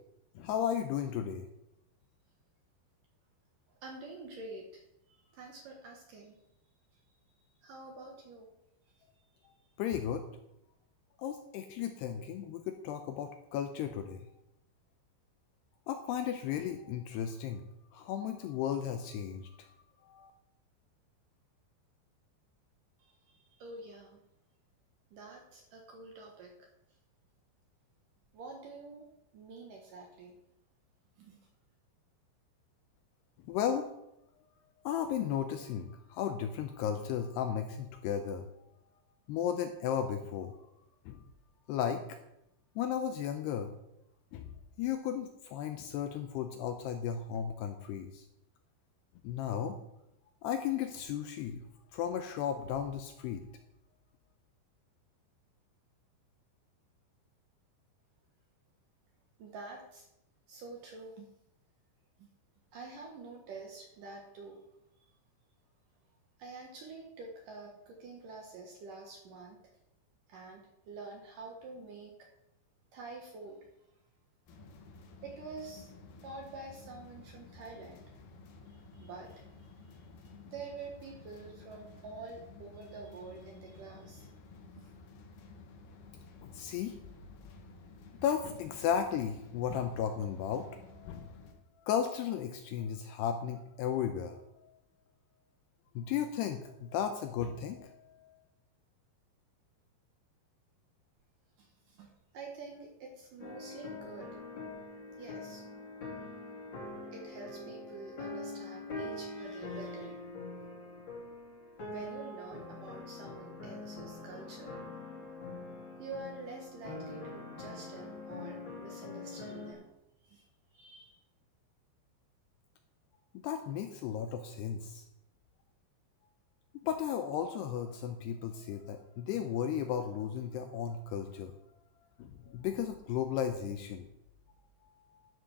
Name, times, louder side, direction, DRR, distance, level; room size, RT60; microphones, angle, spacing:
voice 1, 0.4-1.5 9.8-10.3 11.2-14.3 15.9-17.6 17.9-19.7 20.0-20.3 33.4-33.9 34.8-38.5 39.3-40.5 41.1-41.2 41.7-42.2 42.8-43.7 44.3-44.5 44.8-48.3 49.2-49.8 50.4-51.6 51.9-53.4 86.4-86.9 88.2-91.3 91.9-94.8 96.0-98.4 123.4-125.0 126.7-131.5 132.2-134.1, left 9 dB, 85° left, 7 dB, 2.5 m, -35 dB
voice 2, 3.8-4.8 5.1-6.4 6.9-7.0 7.6-8.5 23.0-24.2 25.1-26.7 28.3-29.1 29.3-30.4 31.2-31.4 59.4-60.1 60.5-61.3 62.2-62.3 62.7-64.6 66.4-69.6 70.3-72.3 72.9-73.6 75.2-75.9 76.2-78.0 78.9-79.4 80.5-84.3 84.8-84.9 101.6-104.4 105.2-105.6 107.1-110.3 111.9-114.8 116.0-119.9 120.2-120.5 120.7-121.2, right 3 dB, 65° right, 1 dB, 2.3 m, -47 dB
sound 1, 74.5-91.5, left 3 dB, 65° left, 3.1 m, -53 dB
sound 2, 103.4-119.7, left 2 dB, 35° left, 2.1 m, -44 dB
12.5 x 6.0 x 6.4 m, 0.82 s
omnidirectional pair, 5.3 m